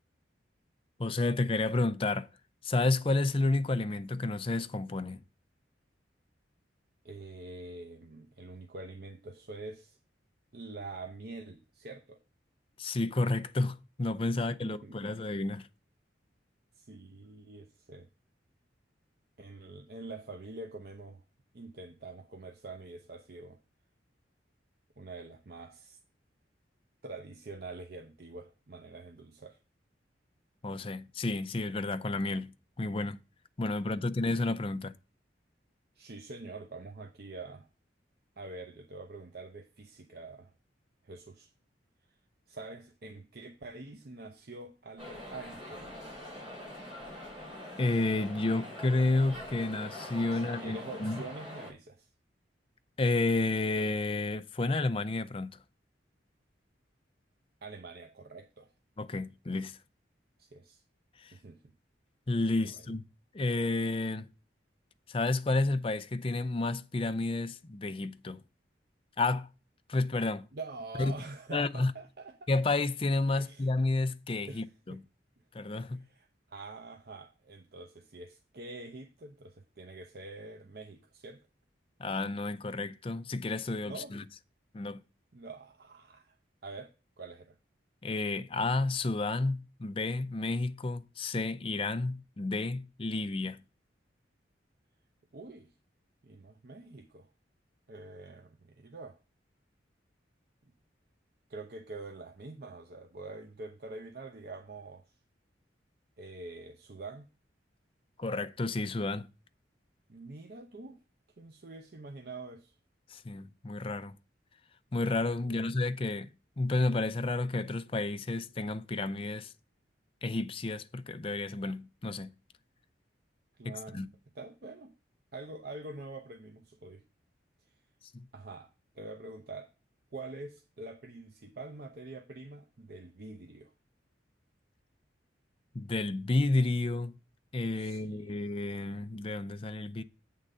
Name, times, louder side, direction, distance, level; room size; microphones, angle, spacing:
voice 1, 1.0-2.3 2.6-5.2 12.8-15.7 30.6-32.5 32.8-33.2 33.6-34.9 47.8-51.2 53.0-55.6 59.0-59.8 61.2-61.3 62.3-63.0 63.3-64.3 65.1-68.4 69.2-69.5 69.9-70.5 71.0-71.1 71.5-71.9 72.5-75.0 75.5-76.0 82.0-84.3 84.7-85.0 88.0-93.6 108.2-109.3 113.1-114.1 114.9-116.3 116.6-119.5 120.2-122.3 123.6-124.1 128.1-128.3 135.7-137.1 137.5-140.0, left 2 dB, 30° left, 0.5 m, -31 dB
voice 2, 7.0-10.0 10.5-12.2 14.3-15.2 16.8-18.1 19.4-21.2 21.5-23.6 25.0-26.0 27.0-29.6 33.8-34.1 36.0-37.7 38.4-40.5 41.0-41.5 42.5-45.9 50.3-52.1 57.6-58.7 60.4-60.8 61.3-61.6 62.6-62.8 70.5-72.5 73.4-73.7 74.5-75.0 75.9-81.4 83.9-84.1 85.3-86.4 86.6-87.6 95.3-95.7 96.2-97.3 97.9-99.2 101.5-105.2 106.2-107.3 110.1-111.0 111.4-112.8 115.5-115.8 123.6-124.0 124.3-124.9 125.3-127.0 128.3-129.7 130.1-133.7 137.7-138.4, right 3 dB, 55° right, 0.7 m, -46 dB
sound 1, 45.0-51.7, left 1 dB, 25° right, 5.2 m, -44 dB
8.5 x 3.8 x 6.6 m
head